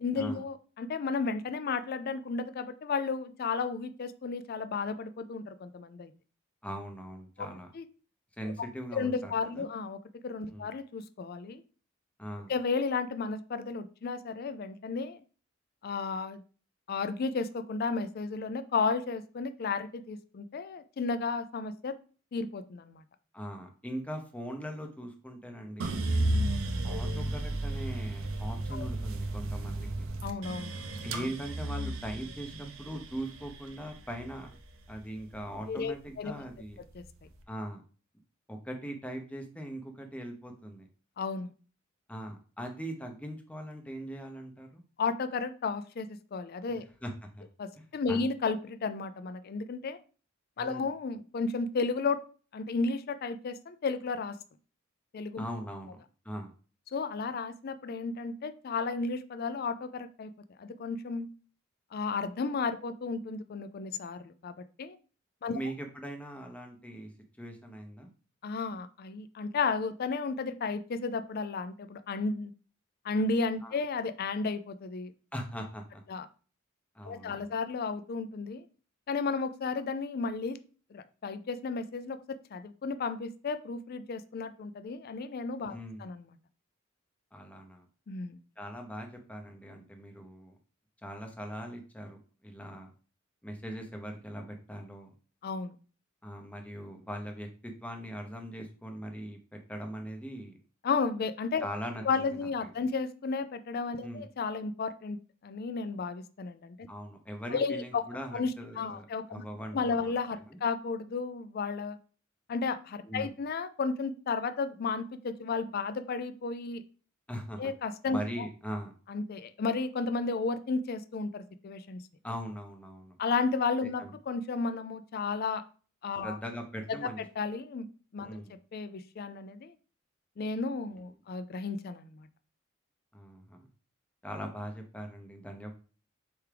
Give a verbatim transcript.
ఇందులో ఆ! అంటే మనం వెంటనే మాట్లాడడానికి ఉండదు కాబట్టి వాళ్ళు చాలా ఊహిచ్చేసుకొని చాలా బాధపడిపోతూ ఉంటారు కొంతమందైతే. అవునవును. చాలా కాబట్టి ఒకటికి, సెన్సిటివ్‌గా రెండు ఉంటారు సార్లు గదా! ఆ! ఒకటికి రెండు హ్మ్. సార్లు చూసుకోవాలి. ఆ! ఒకవేళ ఇలాంటి మనస్పర్ధలొచ్చినా సరే వెంటనే ఆహ్, ఆర్గ్యూ చేసుకోకుండా మెసేజ్‌లోనే కాల్ చేసుకొని క్లారిటీ తీసుకుంటే చిన్నగా సమస్య తీరిపోతుందనమాట. ఆ! ఇంకా ఫోన్‌లలో చూసుకుంటేనండి ఆటో కరెక్ట్ అనే ఆప్షన్ అవును. ఉంటుంది కొంతమందికి. అవునవును. ఏంటంటే వాళ్ళు టైప్ చేసినప్పుడు చూసుకోకుండా పైన అది ఇంకా వేరే వేరే ఆటోమేటిక్‌గా అది మెసేజ్‌లొచ్చేస్తాయి. ఆ! ఒకటి టైప్ చేస్తే ఇంకొకటి ఎళ్ళిపోతుంది. అవును. ఆ! అది తగ్గించుకోవాలంటే ఏం జేయాలంటారు? ఆటో కరెక్ట్ ఆఫ్ చేసేసుకోవాలి. అదే ఫస్ట్ అన్ మెయిన్ కల్ప్రిట్ అనమాట మనకి. ఎందుకంటే మనము హ్మ్. కొంచెం తెలుగులో అంటే ఇంగ్లీష్‌లో టైప్ చేస్తాం, తెలుగులో రాస్తాం. తెలుగు అవునవును. లాగా. ఆ! సో, అలా రాసినప్పుడు ఏంటంటే చాలా ఇంగ్లీష్ పదాలు ఆటో కరెక్ట్ అయిపోతాయి. అది కొంచెం ఆహ్, అర్థం మారిపోతూ ఉంటుంది కొన్ని కొన్ని సార్లు. కాబట్టి మనము మీకెప్పుడైనా అలాంటి సిట్యుయేషన్ అయిందా? ఆ! అయి అంటే అవుతనే ఉంటది టైప్ చేసేటప్పుడల్లా. అంటే ఇప్పుడు అన్ అండి అంటే ఆ! అది యాండ్ అయిపోతది. అట్లా. అలా చాలా అవునవును. సార్లు అవుతూ ఉంటుంది. కానీ మనం ఒకసారి దాన్ని మళ్ళీ ర టైప్ చేసిన మెసేజ్‌ని ఒకసారి చదువుకొని పంపిస్తే ప్రూఫ్ రీడ్ చేసుకున్నట్టు ఉంటది అని నేను హ్మ్. భావిస్తాననమాట. అలానా? హ్మ్. చాలా బా చెప్పారండి. అంటే మీరు చాలా సలహాలిచ్చారు. ఇలా మెసేజెస్ ఎవరికెలా పెట్టాలో, అవును. ఆహ్, మరియు వాళ్ళ వ్యక్తిత్వాన్ని అర్థం చేసుకొని మరి పెట్టడం అనేది అవును. వె అంటే చాలా ఎదుటి నచ్చింది వాళ్ళని అర్థం నాకైతే. చేసుకునే పెట్టడం అనేది హ్మ్. చాలా ఇంపార్టెంట్ అని నేను భావిస్తానండి. అంటే అవును. ఎవరి మళ్ళీ ఫీలింగ్స్ ఒక్కొక్క కూడా హర్ట్ మనిషి ఆ! అంటే ఒక మనిషి మన వల్ల అవ్వవనుకోవడం హర్ట్ అంతేనా? కాకూడదు. వాళ్ళ అంటే హర్ట్ హ్మ్. అయితున్నా కొంచెం తర్వాత మాన్పించొచ్చు. వాళ్ళు బాధపడిపోయి అంటే కష్టం మరి కదా! ఆ! అంతే. మరి కొంతమంది ఓవర్ థింక్ చేస్తూ ఉంటారు సిట్యుయేషన్స్‌ని. అవునవునవును. అలాంటి వాళ్ళున్నప్పుడు నిజమే. కొంచెం మనము చాలా ఆహ్, శ్రద్ధగా పెడితే శ్రద్ధగా మంచిది. పెట్టాలి. మనం హ్మ్. చెప్పే విషయాన్ననేది నేను హ్మ్. ఆహ్, గ్రహించాననమాట. ఆహా! చాలా బా చెప్పారండి. ధన్య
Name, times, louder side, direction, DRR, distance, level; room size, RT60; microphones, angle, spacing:
voice 1, 0.0-6.1 7.7-7.8 8.9-11.6 12.5-15.2 15.8-16.4 16.9-21.9 22.3-23.0 28.7-28.9 30.2-30.8 35.7-36.3 36.9-37.0 41.2-41.5 45.0-46.9 47.6-50.0 50.6-52.2 52.5-54.4 55.1-55.4 56.9-60.3 60.6-61.3 61.9-65.0 65.4-65.6 68.4-72.5 73.0-75.1 76.1-76.3 77.1-78.6 79.1-80.6 80.9-86.3 88.1-88.4 95.4-95.8 100.8-101.7 102.0-105.2 105.4-106.9 107.5-108.0 108.3-109.4 109.7-112.0 112.5-116.8 117.6-118.5 119.1-122.0 123.2-125.6 126.0-126.4 127.0-127.9 128.1-128.4 128.7-129.7 130.4-132.3, left 4 dB, 45° left, 12 dB, 0.4 m, -33 dB
voice 2, 6.6-7.7 8.4-9.7 10.5-10.7 12.2-12.5 23.3-26.1 26.8-30.0 31.0-34.5 34.9-36.8 37.5-37.8 38.5-40.9 42.1-44.8 47.0-47.4 47.8-48.3 50.6-50.9 55.4-56.0 56.2-56.5 65.5-67.1 67.4-68.1 73.6-73.8 75.3-76.0 76.9-77.5 85.7-86.1 87.3-87.8 88.6-90.6 91.0-92.9 93.4-95.1 96.2-100.5 101.6-102.7 104.0-104.3 106.9-110.6 113.0-113.3 117.3-117.7 118.1-118.9 122.2-123.2 123.8-124.1 126.2-127.2 128.2-128.5 133.1-133.7 134.2-135.7, equal, 5° left, 3 dB, 0.7 m, -41 dB
sound 1, 25.8-36.0 36.4-37.2, right 1 dB, 75° right, 0.6 m, -34 dB
4.6 x 3.5 x 3.3 m, 0.38 s
head